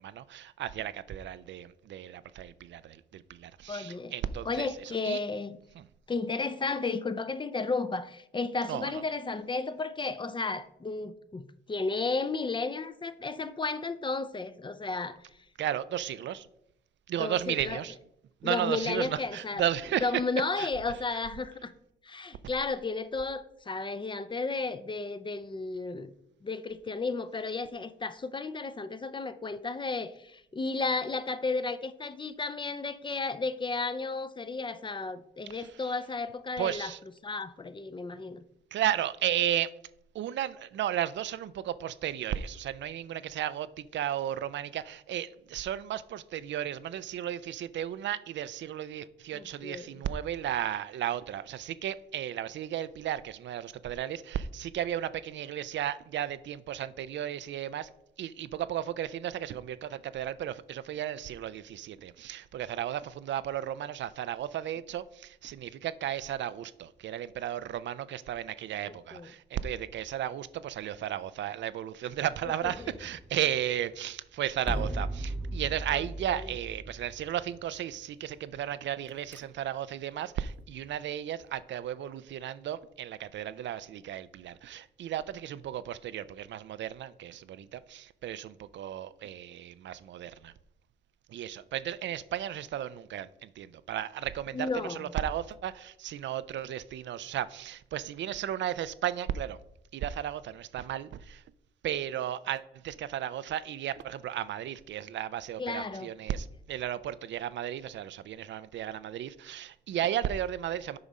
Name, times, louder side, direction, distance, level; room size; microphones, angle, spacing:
voice 1, 0.0-5.2 5.8-5.9 8.7-9.0 15.6-16.5 17.1-18.0 18.4-20.2 20.6-20.7 35.5-35.8 36.6-37.0 38.7-39.7 40.1-57.9 58.2-90.5 91.3-99.6 99.9-101.4 101.8-111.0, right 11 dB, 70° right, 0.4 m, -34 dB
voice 2, 3.7-4.1 4.5-5.6 6.1-15.2 17.2-17.8 18.4-19.6 20.0-21.7 22.0-26.1 26.4-36.9 37.2-38.4 49.3-49.9 68.9-69.3 75.9-76.4 94.5-95.0 105.6-106.1, left 3 dB, 25° left, 0.5 m, -33 dB
sound 1, 72.6-73.9 74.7-78.0 79.1-79.4, right 1 dB, 10° left, 1.0 m, -37 dB
8.7 x 5.0 x 4.1 m
cardioid pair, 75°, 19 cm